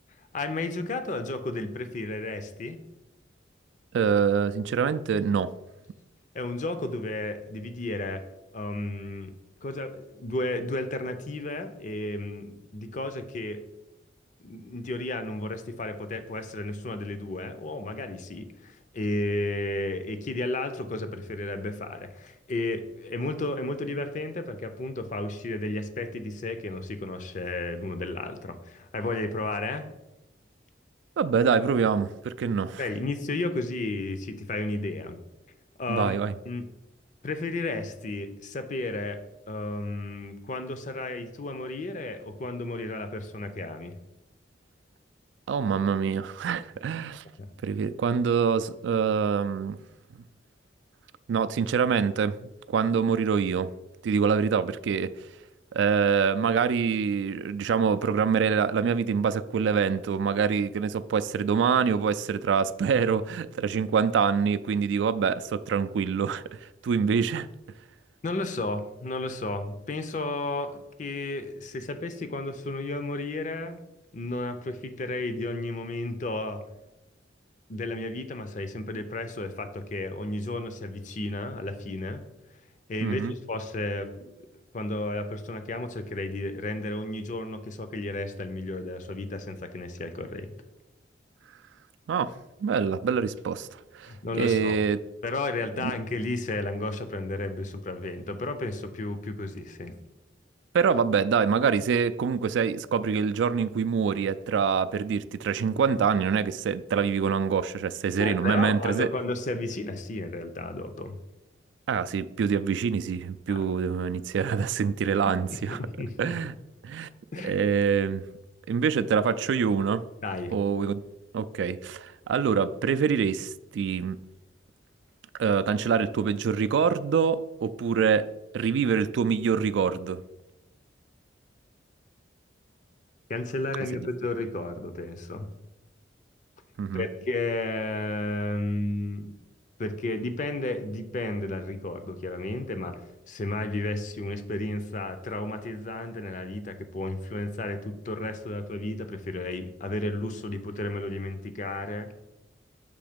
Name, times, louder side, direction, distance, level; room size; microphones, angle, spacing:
voice 1, 0.3-2.8 6.3-8.2 8.5-13.6 14.4-29.9 32.8-35.2 35.8-36.2 36.5-36.7 37.2-39.2 39.5-44.0 68.2-73.8 74.1-76.6 77.7-82.2 82.9-84.3 84.7-90.5 94.1-94.8 95.2-100.0 108.2-111.2 113.5-113.6 115.3-116.4 117.3-117.5 120.2-120.5 133.3-135.5 136.9-139.3 139.8-143.0 143.3-152.1, left 2 dB, 40° left, 0.5 m, -33 dB
voice 2, 3.9-5.5 31.2-32.8 35.9-36.3 45.5-47.2 47.6-49.8 51.3-52.4 52.7-53.7 54.0-55.1 55.7-67.5 83.0-83.3 92.1-92.3 92.6-93.7 93.9-95.0 95.8-95.9 100.7-109.1 111.9-115.8 116.2-116.5 116.8-117.1 117.4-118.2 118.7-120.0 120.5-121.0 121.3-124.2 125.4-128.3 128.5-130.2 133.9-134.1 136.8-137.0, right 6 dB, 75° right, 0.3 m, -25 dB
6.7 x 3.1 x 5.0 m
head